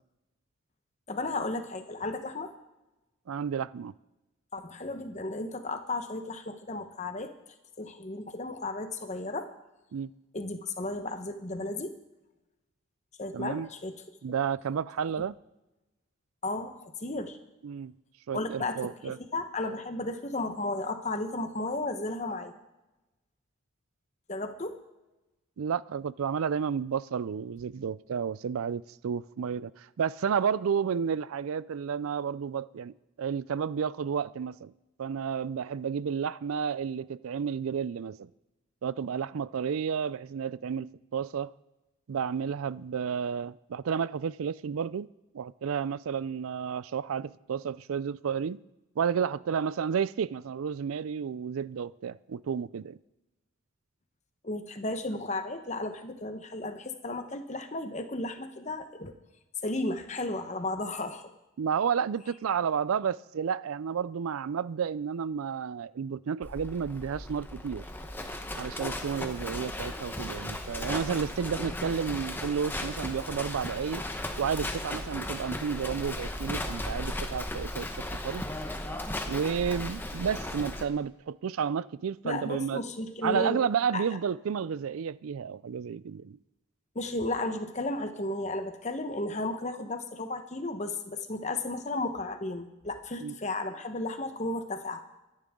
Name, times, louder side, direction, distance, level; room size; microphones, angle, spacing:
voice 1, 1.1-2.5 4.5-7.3 7.8-9.5 10.3-11.9 13.2-14.0 16.4-17.4 18.3-22.5 24.3-24.8 54.4-59.1 59.6-61.2 82.2-83.6 83.9-84.2 86.9-95.0, left 2 dB, 35° left, 1.1 m, -34 dB
voice 2, 3.3-3.9 9.9-10.1 13.3-13.7 14.2-15.4 17.6-17.9 18.3-19.2 25.6-34.7 35.0-38.3 38.8-41.5 42.1-45.1 45.3-48.6 49.0-53.0 61.6-67.8 68.5-74.1 74.4-78.4 79.3-82.8 83.2-86.4 93.2-93.3, right 7 dB, 85° right, 0.4 m, -31 dB
Livestock farm animals working animals, 66.4-80.8, left 1 dB, 10° left, 1.0 m, -36 dB
23.0 x 10.5 x 3.7 m
head